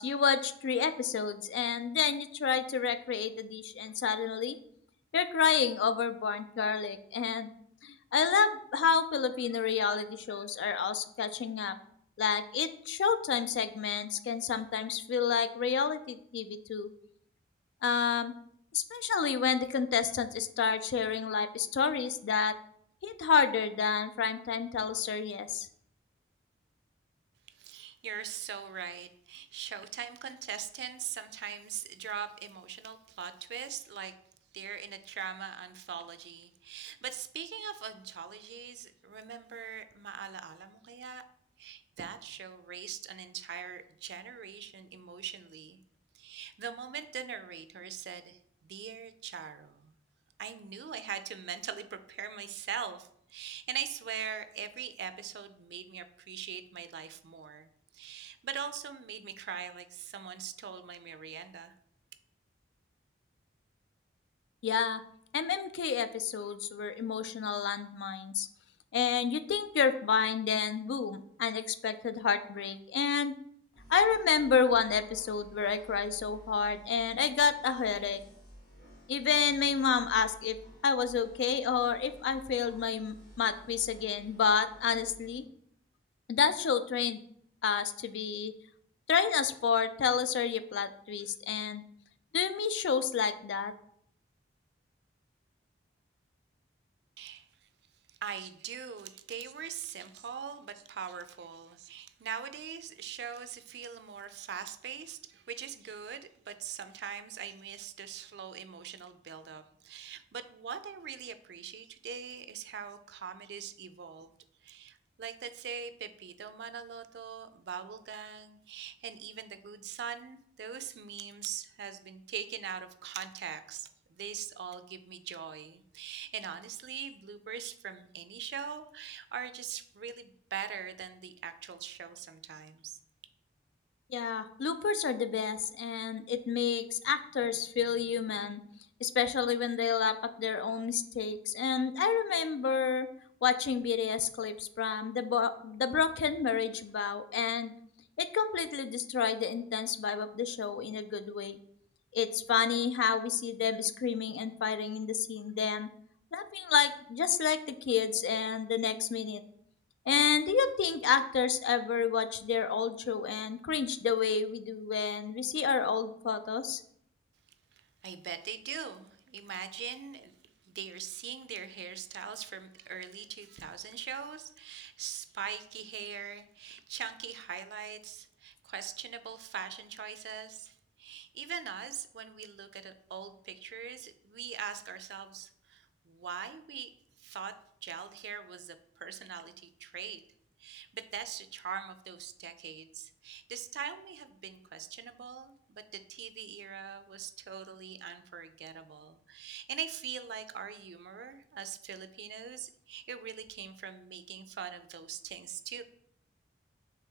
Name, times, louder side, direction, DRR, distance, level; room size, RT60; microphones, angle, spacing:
voice 1, 0.0-4.6 5.1-7.5 7.8-11.8 12.2-16.9 17.8-18.3 18.7-22.6 23.0-25.7 64.6-65.0 65.3-68.5 68.9-73.3 73.9-78.2 79.1-80.6 80.8-85.4 86.3-87.2 87.6-88.5 89.1-91.9 92.3-93.7 134.1-138.6 139.0-143.1 143.4-147.7 148.2-151.6 152.1-155.9 156.3-159.4 160.1-166.8, left 7 dB, 85° left, 13 dB, 0.3 m, -29 dB
voice 2, 27.5-34.1 34.5-41.2 41.6-45.8 46.1-49.9 50.4-61.7 97.2-97.5 98.2-114.4 114.6-133.0 167.8-170.3 170.6-186.9 187.2-187.5 187.8-190.2 190.6-205.8, right 8 dB, 70° right, 12 dB, 0.4 m, -42 dB
sound 1, 73.7-85.4, equal, 60° left, 1.7 m, -54 dB
4.5 x 3.3 x 3.4 m, 0.67 s
head